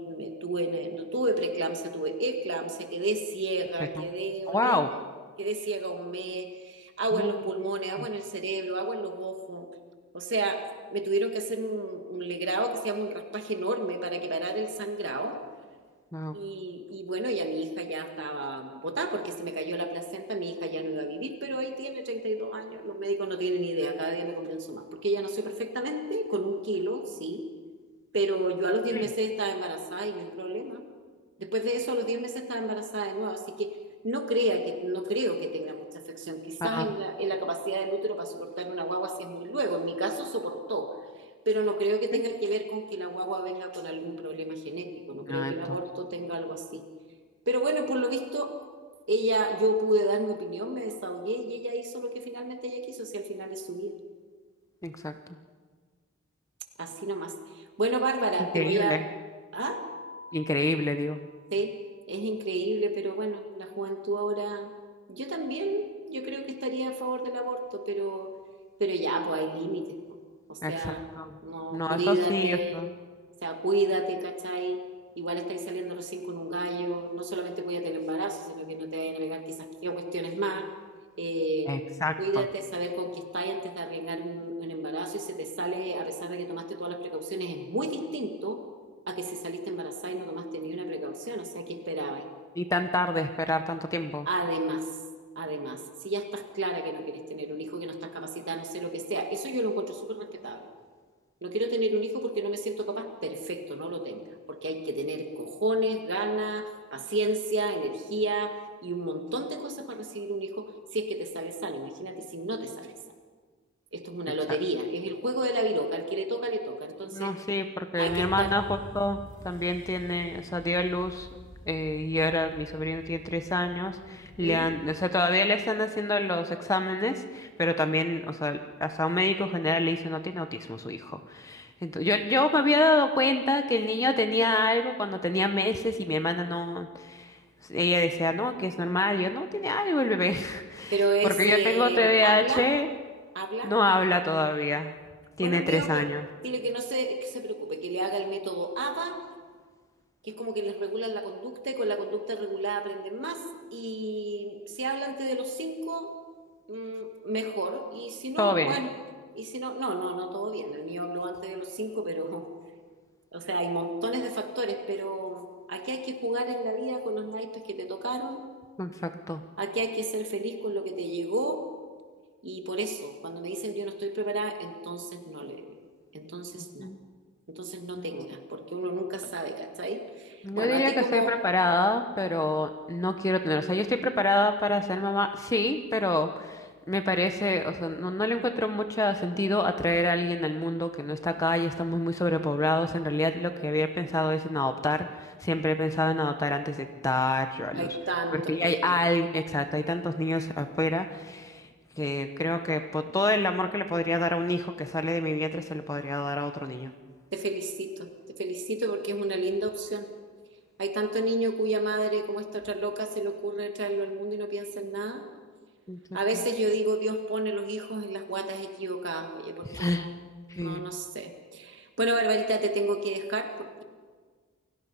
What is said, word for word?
tuve, no tuve preeclampsia, tuve eclampsia, quedé ciega, quedé, Wow. quedé ciega un mes, agua en los pulmones, agua en el cerebro, agua en los ojos. O sea, me tuvieron que hacer un, un legrado que se llama un raspaje enorme para que parara el sangrado. Wow. Y, y bueno, ya mi hija ya estaba botada porque se me cayó la placenta, mi hija ya no iba a vivir, pero ahí tiene treinta y dos años, los médicos no tienen ni idea, cada día me convenzo más, porque ella nació perfectamente, con un kilo, sí, pero yo a los diez meses estaba embarazada y no hay problema. Después de eso, a los diez meses estaba embarazada de nuevo, así que no, crea que, no creo que tenga mucha afección, quizás en la, en la capacidad del útero para soportar una guagua si es muy luego, en mi caso soportó. Pero no creo que tenga que ver con que la guagua venga con algún problema genético, no creo ah, que el aborto tenga algo así. Pero bueno, por lo visto, ella, yo pude dar mi opinión, me desahogué y ella hizo lo que finalmente ella quiso, si al final es su vida. Exacto. Así nomás. Bueno, Bárbara, increíble. Te voy a... ¿Ah? Increíble, digo. Sí, es increíble, pero bueno, la juventud ahora... Yo también, yo creo que estaría a favor del aborto, pero, pero ya, pues hay límites. O sea, exacto. no, no cuídate, sí, eso. O sea, cuídate, ¿cachai? Igual estáis saliendo recién con un gallo, no solamente cuídate el embarazo, sino que no te vayan a pegar quizás cuestiones más. Eh, exacto. Cuídate, saber con qué estáis antes de arriesgar un, un embarazo y se te sale, a pesar de que tomaste todas las precauciones, es muy distinto a que si saliste embarazada y no tomaste ni una precaución, o sea, ¿qué esperabas? Y tan tarde esperar tanto tiempo. Además. Además, si ya estás clara que no quieres tener un hijo, que no estás capacitada, no sé lo que sea, eso yo lo encuentro súper respetable. No quiero tener un hijo porque no me siento capaz, perfecto, no lo tengas, porque hay que tener cojones, ganas, paciencia, energía y un montón de cosas para recibir un hijo si es que te sale sano. Imagínate si no te sale sano. Esto es una lotería, es el juego de la viroca, al que le toca, le toca. Entonces, no, sí, porque mi hermana justo también tiene, o sea, dio a luz eh, y ahora mi sobrino tiene tres años. Le han, o sea, todavía le están haciendo los exámenes, pero también, o sea, hasta un médico general le dice no tiene autismo su hijo. Entonces, yo, yo me había dado cuenta que el niño tenía algo cuando tenía meses y mi hermana no, ella decía no, que es normal, yo no tiene algo el bebé. Pero es, porque yo tengo T D A H, ¿habla? ¿Habla? No habla todavía, tiene bueno, tres años. Dile que no se, que se preocupe, que le haga el método A B A, que es como que les regulan la conducta y con la conducta regulada aprenden más, y si habla antes de los cinco, mmm, mejor, y si no, todo bien. Bueno, y si no, no, no, no, todo bien, el mío habló antes de los cinco, pero, o sea, hay montones de factores, pero aquí hay que jugar en la vida con los naipes que te tocaron. Exacto. Aquí hay que ser feliz con lo que te llegó, y por eso, cuando me dicen yo no estoy preparada, entonces no le, entonces no. Entonces no tengas, porque uno nunca sabe, ¿cachai? Yo bueno, diría que como... estoy preparada, pero no quiero tener, o sea, yo estoy preparada para ser mamá, sí, pero me parece, o sea, no, no le encuentro mucho sentido atraer a alguien al mundo que no está acá y estamos muy sobrepoblados. En realidad lo que había pensado es en adoptar, siempre he pensado en adoptar antes de dar, porque hay, hay, exacto, hay tantos niños afuera que creo que por todo el amor que le podría dar a un hijo que sale de mi vientre se le podría dar a otro niño. Te felicito, te felicito porque es una linda opción. Hay tanto niño cuya madre, como esta otra loca, se le ocurre traerlo al mundo y no piensa en nada. A veces yo digo, Dios pone los hijos en las guatas equivocadas, oye, ¿por qué? No, no sé. Bueno, Barbarita, te tengo que dejar porque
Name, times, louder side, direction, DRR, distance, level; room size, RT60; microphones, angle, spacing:
voice 1, 0.0-4.8 5.4-9.7 10.1-10.7 10.9-15.4 16.3-27.4 28.1-30.8 31.4-33.7 34.0-40.9 41.5-46.8 47.5-48.6 49.1-53.9 56.8-57.3 57.8-59.0 59.5-59.8 61.5-61.8 62.1-64.7 65.1-68.3 68.8-69.9 70.5-71.1 71.4-72.8 73.4-74.8 75.2-80.7 81.2-81.7 82.2-88.6 89.1-92.3 94.3-94.8 95.4-100.7 101.4-110.7 110.9-112.9 113.9-117.3 118.0-118.6 124.4-124.7 140.9-142.7 143.3-143.7 145.4-146.1 146.4-149.2 150.2-153.4 153.7-156.1 156.7-158.9 159.3-162.4 163.3-168.4 169.6-171.6 172.4-175.7 176.1-176.9 177.5-181.4 197.7-199.1 207.3-210.1 210.8-215.2 216.1-220.2 220.6-223.8, right 2 dB, 60° right, 6 dB, 1.8 m, -31 dB
voice 2, 4.5-4.9 7.1-7.4 16.1-16.4 28.9-29.0 36.6-36.9 42.1-42.2 45.3-45.8 54.8-55.1 58.5-59.0 60.3-61.2 70.6-71.4 71.7-72.9 81.7-82.4 92.6-94.3 117.1-119.2 119.4-121.3 121.7-137.4 137.7-140.9 141.2-142.9 143.6-144.9 145.4-146.2 158.4-158.7 168.8-169.4 176.8-177.0 178.0-178.1 180.4-197.9 198.5-201.6 202.0-206.9 215.9-216.0 219.7-220.1 220.5-220.8, left 1 dB, 15° left, 9 dB, 0.8 m, -27 dB
Keyboard (musical), 59.6-62.2, left 3 dB, 60° left, 4.2 m, -46 dB
sound 1, 118.1-125.0, equal, 40° left, 4.7 m, -46 dB
28.5 x 17.0 x 5.5 m, 1.5 s
head